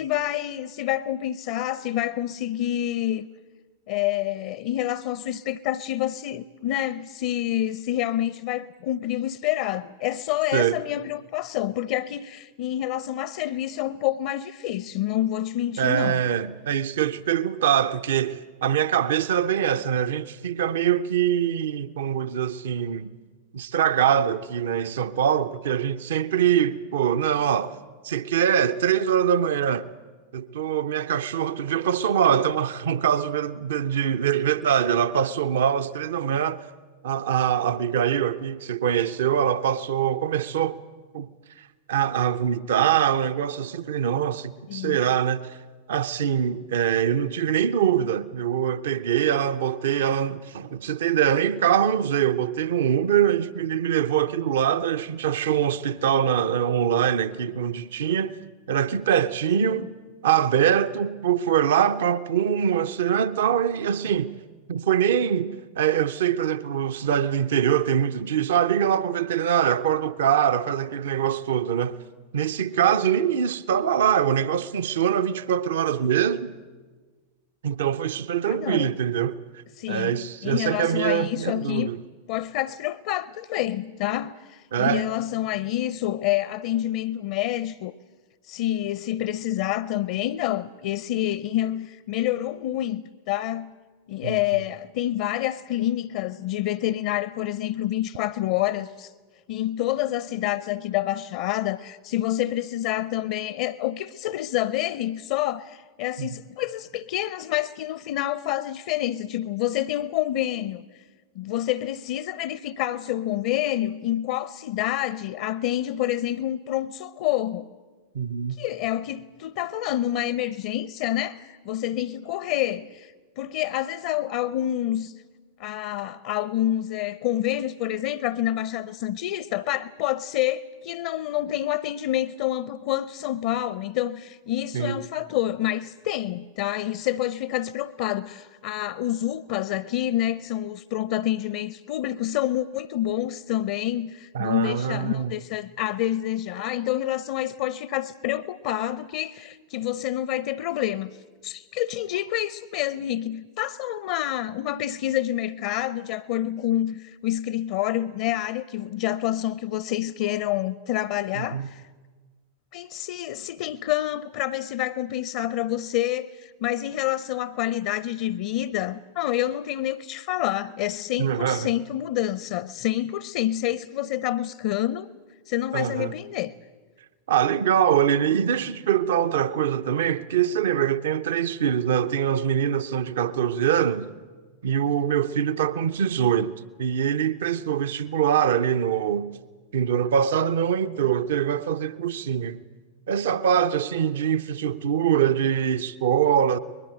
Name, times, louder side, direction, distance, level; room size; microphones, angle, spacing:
voice 1, 0.0-3.3 3.9-16.2 44.7-45.0 59.6-59.9 78.5-78.9 79.8-81.9 82.3-87.9 88.5-93.7 94.1-99.1 99.5-110.9 111.4-117.7 118.6-125.1 125.6-151.2 151.4-161.8 162.7-175.1 175.5-176.5, left 13 dB, 50° left, 0.6 m, -28 dB
voice 2, 15.8-23.1 23.5-27.8 28.0-29.9 30.3-36.6 37.0-40.8 41.1-41.3 41.6-45.6 45.9-58.4 58.7-59.9 60.2-64.3 64.7-72.0 72.3-76.5 77.6-79.4 79.9-82.0 84.7-85.0 94.2-94.4 106.2-106.3 118.1-118.6 134.7-135.0 144.3-145.3 161.3-161.7 171.2-171.7 175.7-176.1 177.3-184.1 184.6-186.5 186.8-189.3 189.7-192.6 193.1-196.6, right 9 dB, 60° right, 0.7 m, -23 dB
23.0 x 21.0 x 7.9 m
figure-of-eight pair, 90°, 0 cm